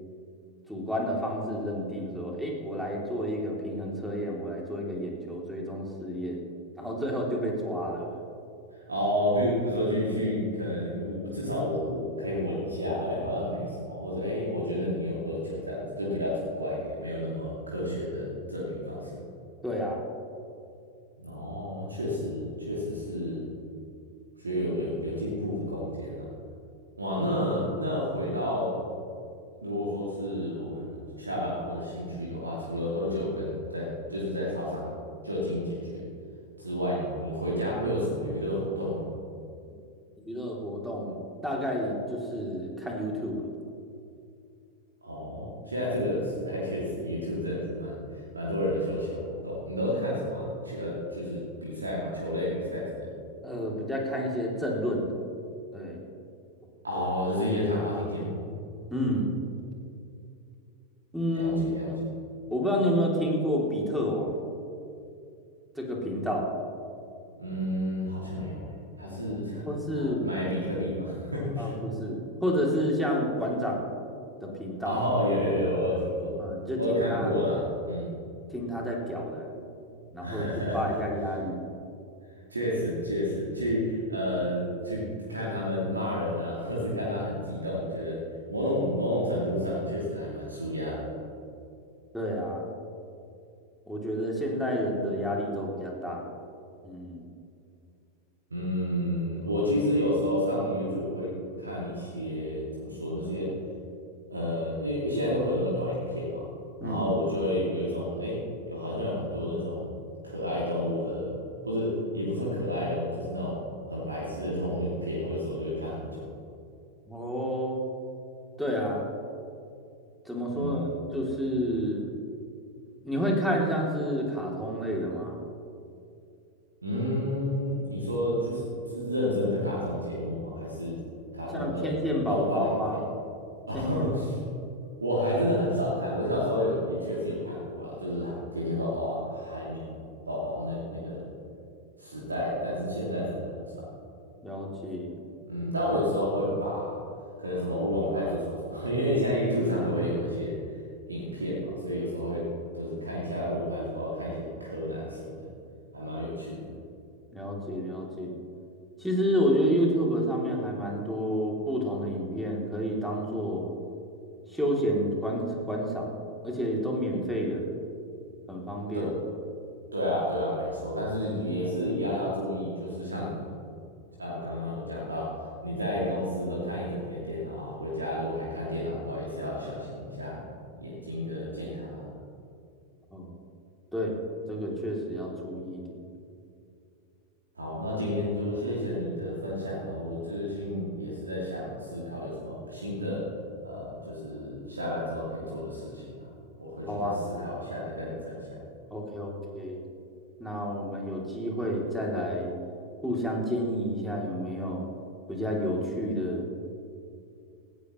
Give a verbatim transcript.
主观的方式认定说，哎，我来做一个平衡测验，我来做一个眼球追踪试验，然后最后就被抓了。哦，比如说去去，可能至少我可以问一下，哎，好像没什么，或者哎，我觉得你有恶球这样子，就比较主观一点，没有那么科学的证明方式。对啊。哦，确实，确实是，觉得有有有进步的空间啊。哇，那那回到，如果说是我们下班后的兴趣的话，除了喝酒跟在就是在操场就近解决之外，你回家会有什么娱乐活动？娱乐活动大概就是看 YouTube。哦，现在这个时代确实 YouTube 真的是蛮蛮多人的休闲活动。你都看什么？去了就是比赛嘛，球类比赛之类。呃，比较看一些政论。对。哦，就是一些谈话节目。嗯。嗯。了解了解。我不知道你有没有听过比特网这个频道。嗯，好像没有。它是或是买比特币吗？啊，不是，或者是像馆长的频道。哦，有有有，呃，就听他，嗯，听他在屌的，然后抒发一下压力。确实确实，去呃去看他们骂人啊，或是看他很激动，我觉得某种某种程度上确实还蛮舒压的。对啊，我觉得现代人的压力都比较大。嗯，我其实有时候上 YouTube 会看一些怎么说这些，呃，因为现在都会有很多短影片嘛，然后我就会有一种，哎、欸，好像有很多那种可爱动物的，或者也不是可爱的，就是那种很白痴的动物影片，我有时候就会看很久。哦，对啊，怎么说呢？就是你会看像是卡通类的吗？嗯，你说就是是认真的卡通节目吗？还是像天线宝宝吗？我还真的很少看，我小时候也确实有看过啦，就是天线宝宝、海绵宝宝那那个时代，但是现在真的很少。了解。嗯，但我有时候会把可能什么乌龙派出所，因为现在 YouTube 上都会有那些影片嘛，所以有时候会就是看一下乌龙派出所，看一些柯南什么的，还蛮有趣的。了解了解，其实我觉得 YouTube 上面还蛮多不同的影片可以当做休闲观观赏，而且都免费的，很方便。对啊对啊没错，但是也是也要注意，就是像像刚刚有讲到，你在公司都看一整天电脑，回家如果还看电脑的话，也是要小心一下眼睛的健康。嗯，对，这个确实要注意一点。好，那今天就谢谢你的分享了。我最近也是在想思考有什么新的呃，就是下班之后可以做的事情啊，我会去思考一下，再跟你分享。OK OK， 那我们有机会再来互相建议一下有没有比较有趣的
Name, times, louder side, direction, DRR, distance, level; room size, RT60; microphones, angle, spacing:
voice 1, 0.7-6.4 6.8-8.1 19.6-20.0 27.4-27.5 40.3-43.5 53.4-55.2 55.7-56.0 58.9-59.4 61.1-62.0 62.5-64.5 65.7-66.5 69.0-69.4 69.7-70.2 71.6-73.9 74.4-75.0 76.4-77.3 78.5-79.6 80.1-80.4 80.7-81.7 92.1-92.7 93.9-96.2 96.8-97.3 106.8-107.1 117.1-117.8 118.6-119.1 120.2-122.1 123.0-125.4 131.5-133.0 133.7-134.1 144.4-145.2 157.3-158.3 159.0-163.6 164.5-166.2 166.4-167.7 168.5-169.1 183.1-183.3 183.9-184.1 184.5-186.0 196.9-197.2 198.9-199.8 200.4-202.5 203.0-204.8 205.3-206.5, equal, ahead, -2 dB, 3.0 m, -30 dB
voice 2, 8.9-19.2 21.2-23.5 24.4-26.3 27.0-28.8 29.6-34.9 35.2-36.0 36.6-39.1 45.0-53.1 56.8-58.4 61.3-61.9 67.4-68.7 69.0-69.7 69.9-71.7 74.8-76.3 76.8-78.1 80.2-80.9 82.5-88.2 88.5-91.1 98.5-101.3 101.6-103.5 104.3-106.4 106.8-108.4 108.7-109.9 110.2-111.3 111.6-116.2 120.5-120.9 126.8-131.0 131.3-131.9 132.3-133.0 133.7-134.4 135.0-140.0 140.3-141.3 142.0-143.8 145.5-147.0 147.4-150.5 151.1-152.4 152.7-155.5 155.9-156.6 168.9-169.1 169.9-173.5 174.2-175.3 175.6-180.4 180.7-182.1 187.5-193.2 193.6-196.3 196.6-198.4, left 1 dB, 75° right, -5 dB, 2.6 m, -30 dB
18.0 x 15.5 x 3.2 m, 2.5 s
figure-of-eight pair, 90°, 0 cm